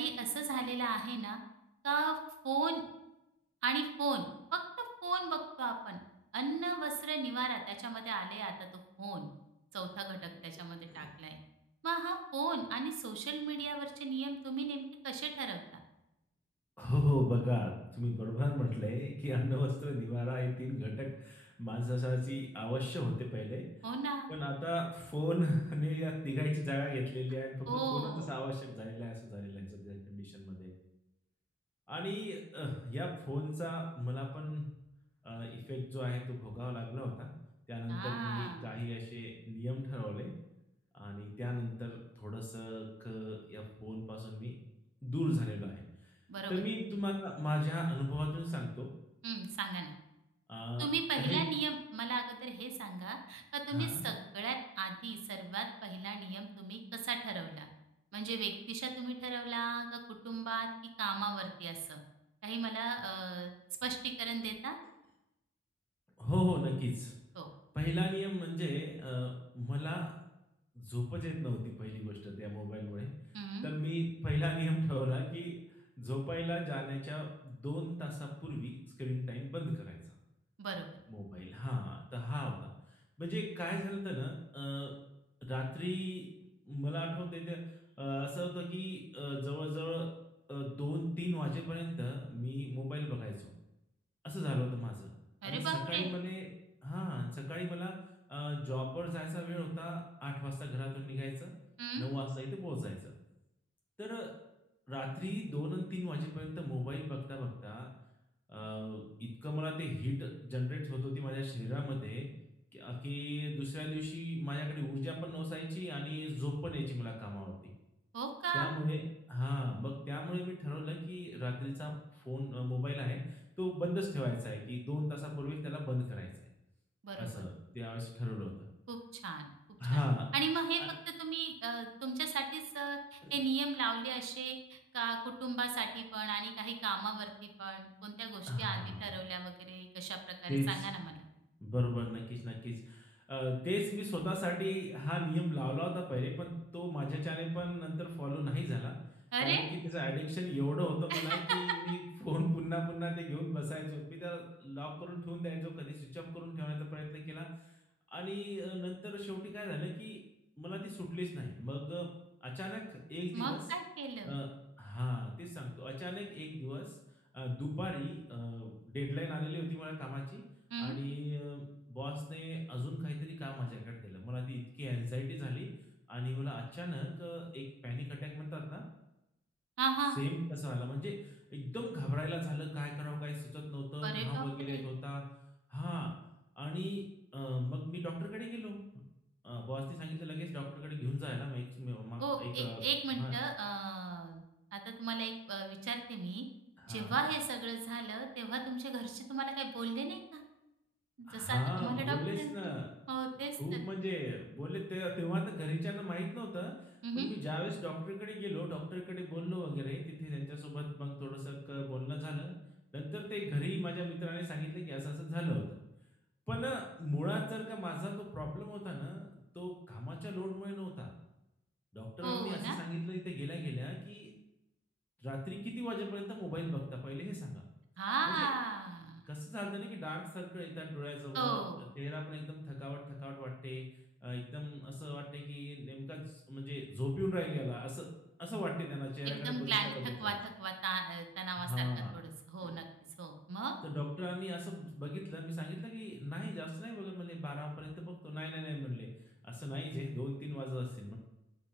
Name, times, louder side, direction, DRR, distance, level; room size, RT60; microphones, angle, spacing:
voice 1, 0.0-1.4 1.8-2.2 2.4-2.8 3.6-4.3 4.5-6.0 6.3-8.5 9.0-9.3 9.7-11.4 11.8-15.8 23.8-24.3 27.7-28.4 37.9-38.7 46.3-46.6 49.2-49.9 50.8-57.7 58.1-60.0 60.2-60.7 61.0-62.0 62.4-63.5 63.8-64.8 67.4-67.5 73.3-73.7 80.6-80.9 95.4-96.1 101.8-102.1 118.1-118.8 127.0-127.4 128.9-129.5 129.9-130.0 130.3-141.3 149.3-149.6 151.1-151.6 163.3-164.4 170.7-171.0 179.8-180.2 184.0-184.8 192.2-194.4 194.7-196.5 196.9-200.4 201.2-202.8 203.1-203.8 207.0-207.3 222.2-222.8 228.0-229.3 231.3-231.8 239.2-242.9 243.2-243.8, right 5 dB, 75° right, 6 dB, 0.4 m, -37 dB
voice 2, 16.8-23.7 24.3-30.7 31.9-34.7 35.2-37.3 37.7-40.3 40.9-44.5 45.0-45.8 46.5-48.9 50.5-50.9 51.2-51.4 53.7-54.0 66.2-67.1 67.7-70.1 70.8-73.1 73.6-75.5 76.0-80.0 81.1-82.7 83.2-84.9 85.4-86.3 86.7-87.6 88.0-90.1 90.5-93.5 94.2-95.1 95.4-96.5 96.8-97.9 98.3-101.5 101.9-103.0 104.0-104.3 104.9-107.9 108.5-112.3 112.7-117.7 118.5-119.0 119.3-126.3 127.1-128.7 129.8-130.3 130.8-130.9 133.2-133.3 138.5-139.1 140.5-140.9 141.6-149.0 149.4-157.5 158.1-160.2 160.6-162.1 162.4-163.6 164.2-164.5 164.8-167.0 167.3-170.4 170.8-175.7 176.1-178.8 180.2-185.2 185.7-186.1 186.6-187.0 187.3-188.8 189.4-192.8 193.2-193.3 196.8-197.2 201.3-202.9 203.6-206.7 207.1-212.6 212.9-215.6 216.5-219.3 219.5-221.1 221.9-224.3 225.2-227.6 228.3-228.5 229.3-231.6 232.0-233.8 234.2-238.1 238.4-240.3 241.6-242.1 242.6-242.8 243.8-249.1 249.4-251.2, left 1 dB, 10° left, -1 dB, 0.5 m, -38 dB
4.1 x 2.6 x 2.9 m, 0.87 s
head